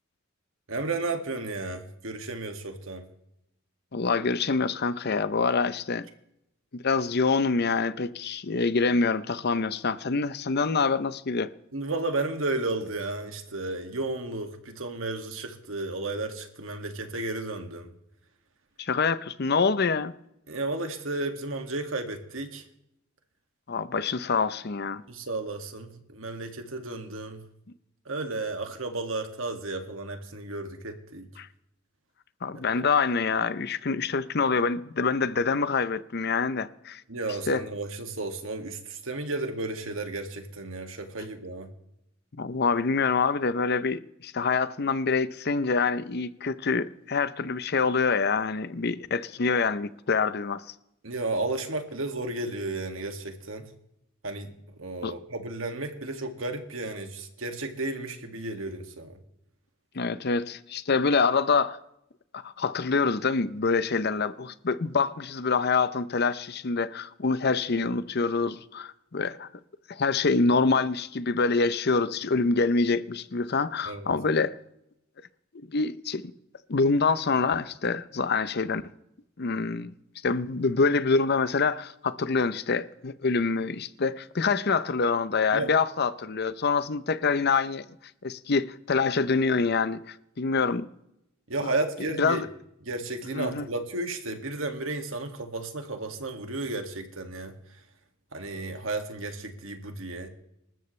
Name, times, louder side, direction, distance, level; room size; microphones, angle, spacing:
voice 1, 0.7-3.0 11.7-17.9 20.5-22.6 25.1-27.4 28.1-31.3 32.5-32.9 37.1-41.7 51.0-53.7 54.2-54.5 54.8-59.1 73.9-74.1 85.5-85.7 91.5-92.4 92.8-97.5 98.3-100.3, right 2 dB, 75° right, 2.1 m, -33 dB
voice 2, 3.9-6.1 6.7-11.5 18.8-20.1 23.7-25.0 31.4-31.5 32.4-37.0 37.5-37.6 42.4-50.6 55.0-55.1 59.9-61.8 62.3-69.5 69.9-74.6 75.7-76.3 76.7-78.8 79.4-79.9 80.2-87.8 88.2-90.9 91.6-91.7 92.2-92.5 93.2-93.7, left 4 dB, 50° left, 0.7 m, -26 dB
26.5 x 13.5 x 3.3 m
head